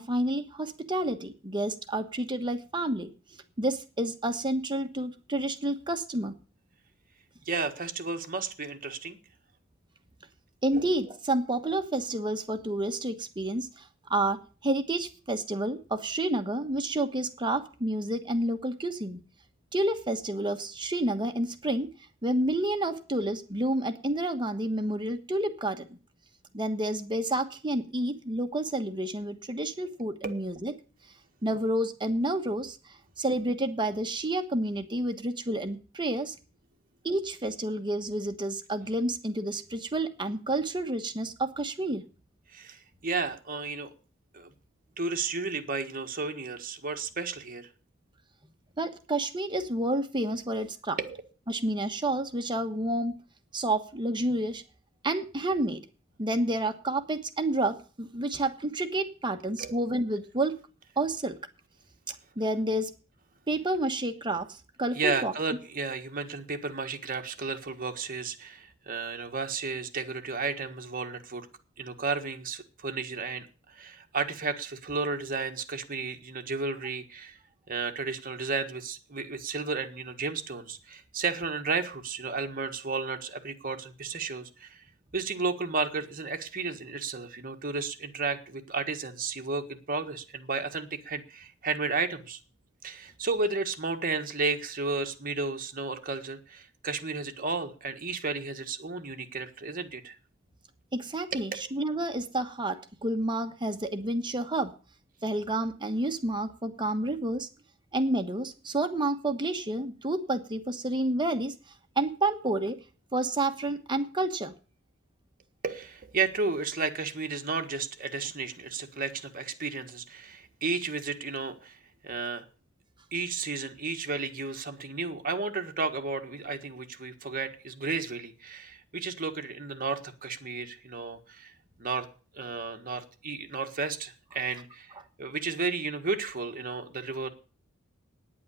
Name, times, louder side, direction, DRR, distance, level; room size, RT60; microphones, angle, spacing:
voice 1, 0.0-3.1 3.6-6.3 10.6-19.2 19.7-21.9 22.2-25.9 26.5-30.7 31.4-32.8 33.2-36.4 37.0-42.0 48.8-51.0 51.5-53.2 53.5-54.6 55.0-55.8 56.2-60.6 61.0-61.4 62.1-62.9 63.5-65.3 100.9-104.7 105.2-107.5 107.9-111.6 112.0-112.8 113.1-114.5, right 1 dB, 25° right, 7 dB, 1.2 m, -29 dB
voice 2, 7.4-9.2 10.7-10.9 30.2-30.4 42.5-43.9 44.3-44.5 45.0-47.7 51.0-51.2 59.6-59.8 65.0-71.5 71.8-77.4 77.7-84.8 85.1-92.4 92.8-100.2 101.3-101.4 115.6-121.8 122.0-122.4 123.1-131.5 131.8-132.0 132.3-137.3, right 4 dB, 45° right, 5 dB, 1.6 m, -33 dB
9.7 x 8.6 x 8.3 m, 0.37 s
head